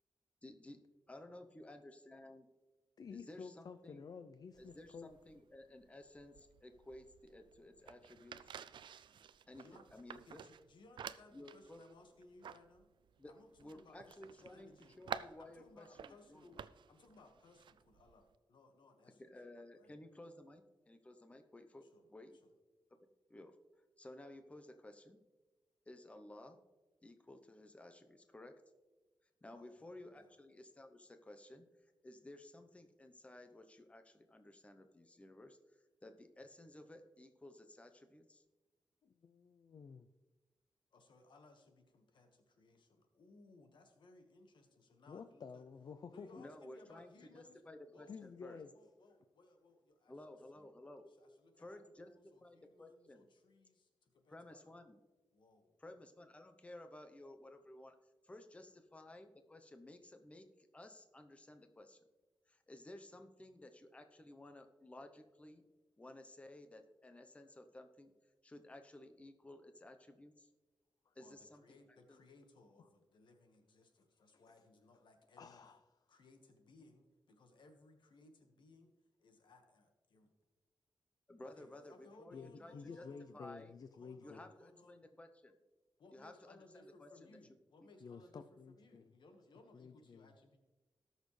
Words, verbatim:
Do, do, I don't know if you understand. He is there something, something wrong. He's is there something in essence equates the, to its attributes? And I mean, just, do you understand the question I'm asking you right now? The, we're actually trying to show you why your question is wrong. I'm talking about a person called Allah. No, no. Okay, uh, can you close the mic? Can you close the mic? Wait for. Sure, wait. Sure. Okay. Beautiful. So now you pose the question: is Allah equal to His attributes? Correct. Now, before you actually establish the question, is there something inside what you actually understand of this universe that the essence of it equals its attributes? Ooh. Oh, so Allah should be compared to creation. Ooh, that's very interesting. So now, what the? No, we're trying to justify the question first. Hello, hello, hello. First, justify the question. Premise one. Premise one. I don't care about your whatever you want. First, justify the question. Makes make us understand the question. Is there something that you actually want to logically want to say that an essence of something should actually equal its attributes? Is well, this the something crea the creator of the living existence? That's why he's not like every ah. created being, because every created being is at uh, your brother, brother. Before yeah, you try to justify, you have to explain the question. What you have to understand the question that you. What makes Allah different from you? You're, you're not equal to your attribute.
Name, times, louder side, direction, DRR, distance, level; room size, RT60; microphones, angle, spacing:
voice 1, 0.4-0.8 1.1-2.5 3.1-4.0 4.6-8.6 9.5-9.6 9.9-10.4 11.3-11.8 13.2-13.3 13.6-14.7 15.0-16.5 19.2-22.4 23.3-23.6 24.0-25.2 25.9-26.6 27.0-28.6 29.4-31.7 32.0-35.6 36.0-38.4 46.4-48.6 50.1-52.1 52.4-53.2 54.3-55.1 55.8-58.0 58.2-62.0 62.5-65.6 66.0-68.1 68.4-70.5 71.1-71.6 72.1-72.2 81.3-83.1 83.3-83.8 84.2-85.5 86.1-87.4, left 1 dB, 15° left, 7 dB, 0.8 m, -55 dB
voice 2, 3.0-5.1 39.0-40.1 45.1-46.4 48.1-48.7 71.1-71.2 74.3-74.4 75.4-75.8 82.3-84.5 88.0-89.1 89.7-90.3, left 5 dB, 55° left, 9 dB, 0.4 m, -52 dB
sound 1, 4.5-18.4, right 8 dB, 85° right, 0.4 m, -52 dB
voice 3, 9.6-12.9 13.2-14.9 15.4-16.6 16.9-19.2 19.7-19.9 21.8-22.1 22.4-22.5 29.5-29.7 30.1-30.3 40.9-45.6 46.1-47.6 47.9-50.1 50.5-50.7 51.1-54.8 55.3-55.7 71.2-75.7 76.1-78.9 79.2-79.8 80.1-80.3 81.6-83.5 83.9-85.1 86.0-90.6, left 2 dB, 85° left, 5 dB, 1.5 m, -64 dB
18.5 x 6.5 x 3.2 m, 1.2 s
wide cardioid pair, 130°, 8 cm